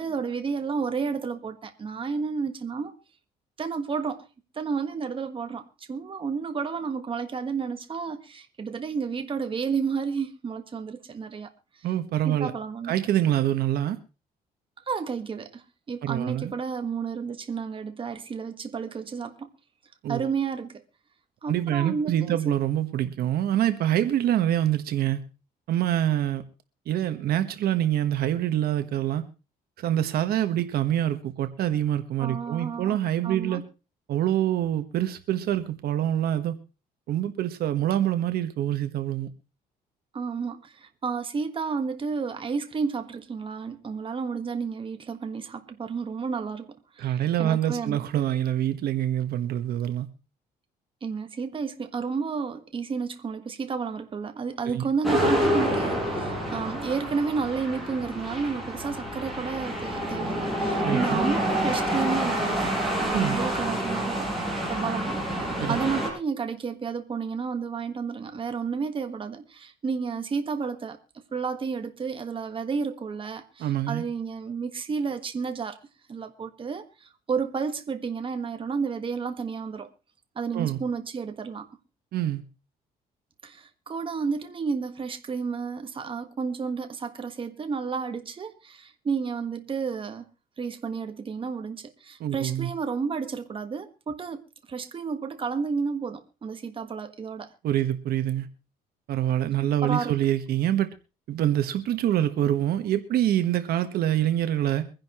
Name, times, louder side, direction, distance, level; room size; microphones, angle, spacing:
voice 1, 0.0-2.9 3.6-4.2 4.5-11.5 12.2-12.9 14.9-19.5 20.1-20.8 21.4-22.5 32.2-33.0 33.2-33.6 40.1-48.0 51.0-62.7 63.0-64.3 64.7-71.0 71.3-75.8 76.1-79.9 80.3-81.7 83.4-90.3 90.6-97.5 99.8-100.1, right 5 dB, 30° right, 1.5 m, -31 dB
voice 2, 11.8-12.5 12.9-14.0 16.0-16.5 20.0-20.3 21.5-25.2 25.7-26.4 26.9-29.3 29.8-33.6 34.1-36.6 37.1-39.3 47.0-50.1 54.6-54.8 60.8-61.2 63.1-63.4 65.6-65.8 73.6-74.0 80.5-80.8 82.1-82.4 92.2-92.7 97.6-98.5 99.1-100.9 101.3-104.9, right 11 dB, 70° right, 1.3 m, -25 dB
sound 1, 55.0-66.1, equal, ahead, 6.4 m, -28 dB
24.0 x 10.5 x 3.0 m
cardioid pair, 120°, 17 cm